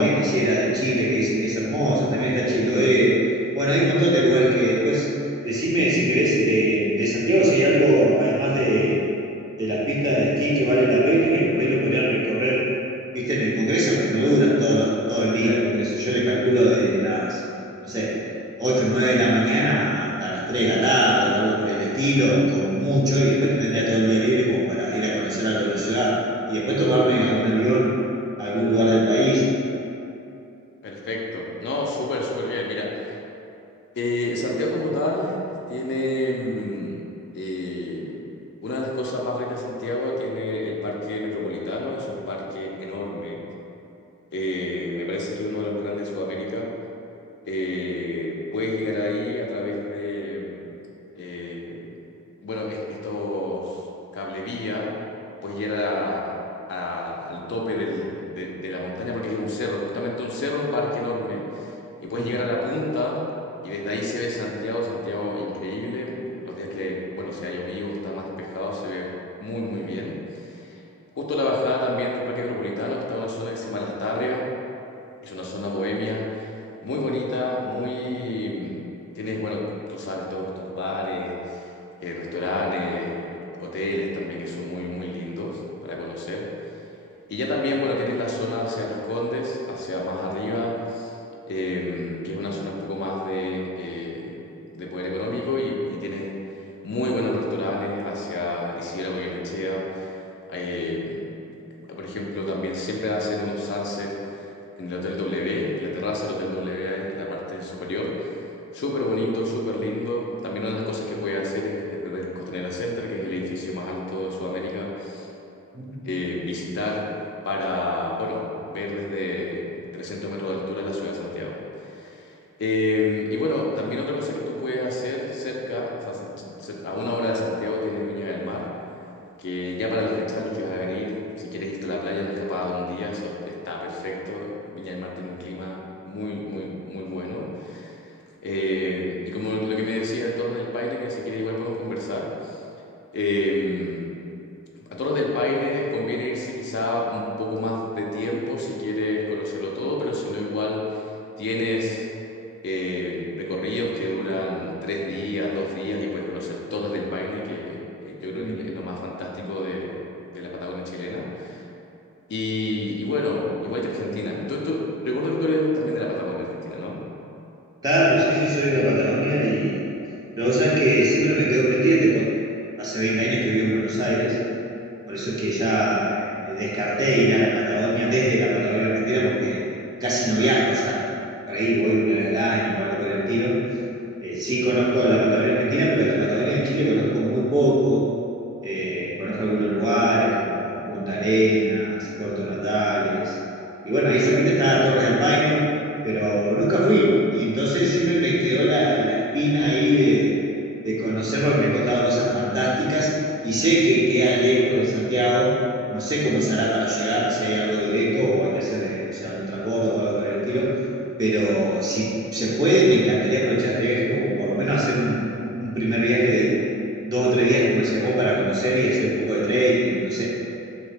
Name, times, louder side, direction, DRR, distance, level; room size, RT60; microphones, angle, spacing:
voice 1, 0.0-3.2 3.5-5.1 5.4-9.0 9.6-12.7 13.1-17.4 17.8-18.2 18.6-26.2 26.5-28.0 28.4-29.4 62.1-62.3 115.7-116.0 158.3-158.6 167.8-169.8 170.4-172.3 172.8-174.4 175.1-179.6 180.0-181.0 181.5-183.6 184.2-188.0 188.6-193.3 193.8-195.7 196.0-200.4 200.8-203.1 203.4-205.6 205.9-210.8 211.2-216.6 217.0-220.2, right 1 dB, 20° right, -6 dB, 0.5 m, -21 dB
voice 2, 30.8-33.2 33.9-35.4 35.7-37.0 37.3-38.3 38.6-43.4 44.3-46.7 47.5-50.7 51.2-51.9 52.4-53.8 54.1-54.9 55.4-56.4 56.7-61.7 62.0-63.2 63.6-70.8 71.1-74.5 75.2-76.5 76.8-78.9 79.2-81.7 82.0-86.5 87.3-91.2 91.5-94.4 94.7-96.3 96.8-100.2 100.5-101.3 101.8-104.2 104.8-108.4 108.7-115.3 116.0-117.1 117.4-121.6 121.9-122.3 122.6-128.7 129.4-138.0 138.4-142.6 143.1-144.1 144.8-152.1 152.6-160.0 160.3-161.7 162.3-167.1, left 1 dB, 50° left, -1 dB, 0.4 m, -28 dB
3.1 x 2.8 x 3.3 m, 2.8 s
head